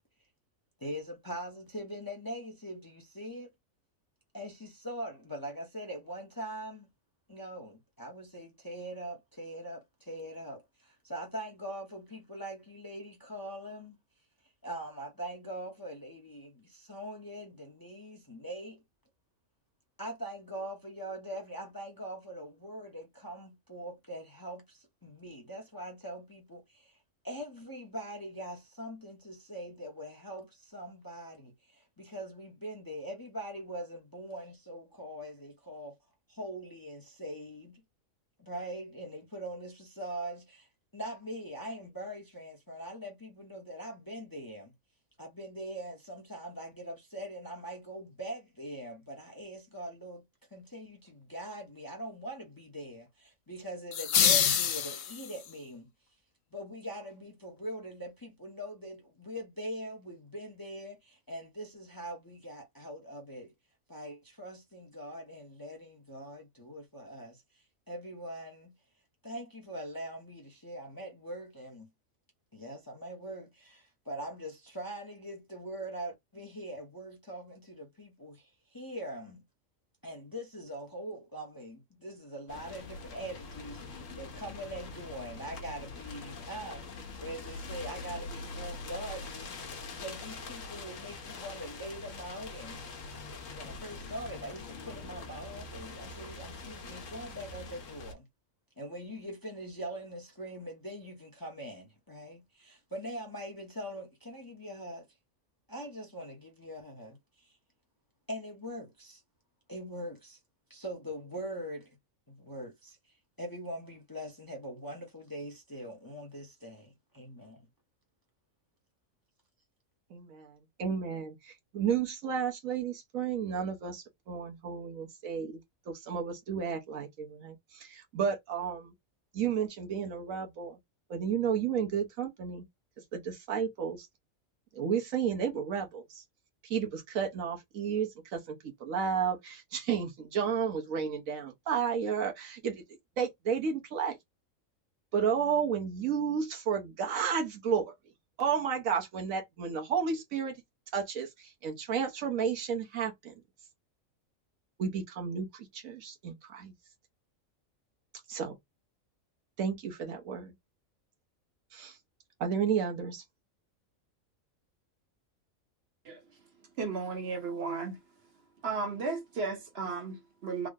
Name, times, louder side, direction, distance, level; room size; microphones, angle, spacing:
voice 1, 0.8-3.5 4.3-6.9 7.3-14.0 14.6-18.8 20.0-26.9 27.2-36.0 36.3-37.8 38.4-44.7 45.2-50.2 50.5-55.9 56.5-63.5 63.9-68.7 69.2-71.9 72.5-79.4 80.0-92.9 93.5-98.3 98.8-105.1 105.7-107.6 108.3-109.2 109.7-110.4 110.7-112.0 112.3-113.0 113.4-117.6, right 1 dB, 20° left, 0.7 m, -42 dB
sound 1, 53.9-55.5, left 9 dB, 85° left, 0.4 m, -26 dB
sound 2, 82.5-98.1, left 3 dB, 65° left, 1.2 m, -44 dB
voice 2, 120.1-120.5 120.8-125.6 125.9-128.9 129.3-130.8 131.1-132.6 133.1-134.1 134.7-136.2 136.6-142.8 143.2-144.2 145.1-147.9 148.4-150.5 150.9-153.4 154.8-156.7 158.3-158.6 159.6-160.5 161.7-162.0 162.4-163.2, right 7 dB, 80° right, 1.3 m, -32 dB
voice 3, 166.8-168.0 168.6-170.7, right 4 dB, 50° right, 1.0 m, -34 dB
3.6 x 2.1 x 3.6 m
omnidirectional pair, 1.4 m